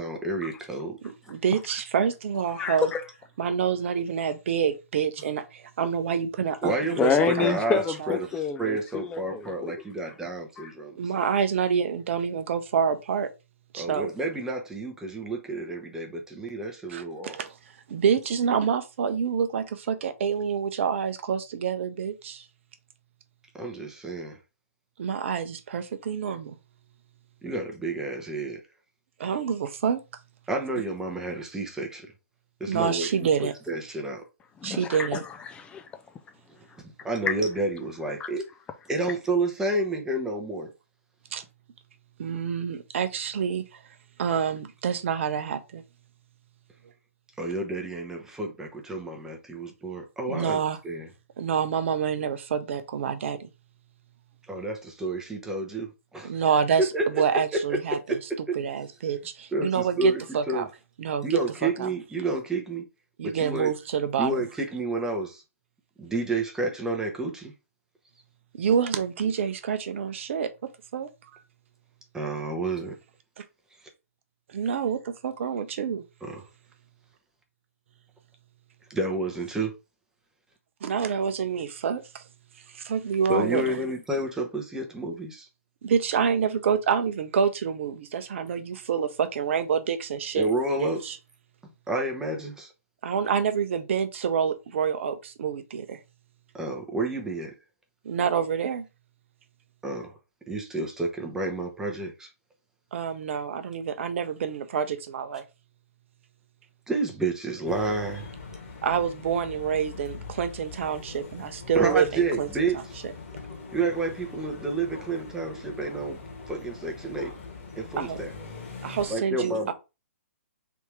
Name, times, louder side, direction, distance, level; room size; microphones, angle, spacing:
voice 1, 0.0-1.0 6.6-7.8 8.1-8.3 8.6-11.0 13.7-17.4 23.5-24.4 27.4-28.6 30.5-32.1 32.6-34.2 36.8-38.5 38.9-40.7 47.4-51.1 54.5-56.3 56.9-57.4 57.9-58.2 58.5-58.6 59.5-60.2 60.5-60.7 61.2-62.9 63.2-63.7 64.2-65.4 66.0-67.5 72.1-73.0 76.2-76.4 78.9-79.7 83.3-85.5 90.4-91.0 91.9-92.7 96.5-97.5 99.8-100.1 100.5-102.3 106.9-108.3 111.7-113.0 113.7-116.2 116.5-117.3 117.8-118.3 119.1-119.7, right 2 dB, 5° right, 0.8 m, -30 dB
voice 2, 1.0-2.9 3.4-7.5 8.0-8.1 11.0-13.3 13.7-14.1 16.9-17.5 17.9-22.5 25.0-26.6 29.2-30.0 32.7-33.5 34.6-35.2 41.3-41.4 42.2-43.8 44.2-45.8 50.3-50.8 51.4-53.5 56.2-58.2 58.6-60.6 61.0-61.9 63.2-64.5 68.6-71.4 73.4-73.5 74.5-76.0 80.8-82.2 82.7-83.8 85.8-90.5 90.8-91.2 93.0-96.0 98.0-98.8 102.9-105.4 108.8-112.5 113.0-113.1 118.0-118.2 118.8-119.7, right 7 dB, 55° right, 0.7 m, -27 dB
voice 3, 2.6-3.0 7.0-9.7 10.6-10.7 34.6-35.9 36.7-36.8 37.2-37.3 38.2-38.3, left 6 dB, 15° left, 0.5 m, -28 dB
sound 1, 107.7-119.1, left 4 dB, 50° left, 1.6 m, -42 dB
3.5 x 2.8 x 4.7 m
figure-of-eight pair, 130°, 8 cm